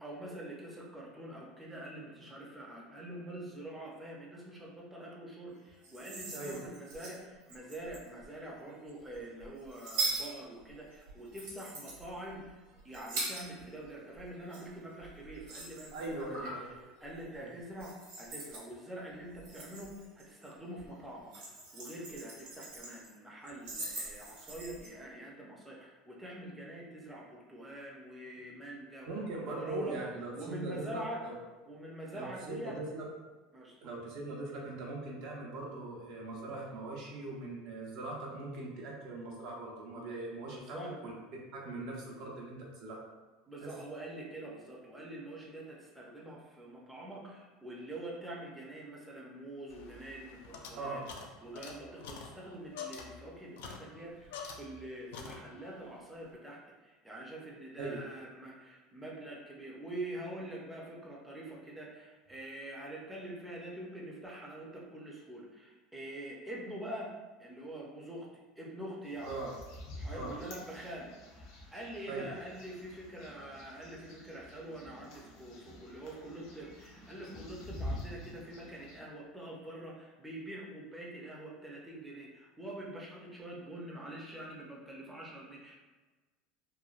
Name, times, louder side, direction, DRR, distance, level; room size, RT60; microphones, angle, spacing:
voice 1, 0.0-12.6 12.8-16.6 17.0-29.1 29.4-30.0 30.3-31.2 31.7-32.8 33.5-33.9 40.5-41.0 43.5-51.0 51.4-67.1 67.4-69.4 70.0-85.8, right 1 dB, 5° right, -3 dB, 0.5 m, -45 dB
sound 1, 5.7-8.3 8.9-13.9 14.1-16.7 17.1-17.4 17.8-18.7 19.2-20.5 20.8-23.1 23.4-24.9, right 3 dB, 90° right, 1.0 m, -41 dB
voice 2, 6.3-6.7 15.9-16.7 17.4-17.5 29.1-31.4 32.1-33.1 33.8-41.1 41.5-43.0 43.6-43.7 50.8-51.0 57.8-58.0 69.3-69.5 70.1-70.4 72.1-72.3, right 2 dB, 65° right, -2 dB, 0.7 m, -40 dB
sound 2, 49.7-54.9 55.1-55.8, left 5 dB, 85° left, 0.3 m, -47 dB
sound 3, 69.0-79.0, left 1 dB, 65° left, 0.8 m, -47 dB
3.0 x 2.2 x 2.4 m, 1.2 s
supercardioid pair, 125°, 0 cm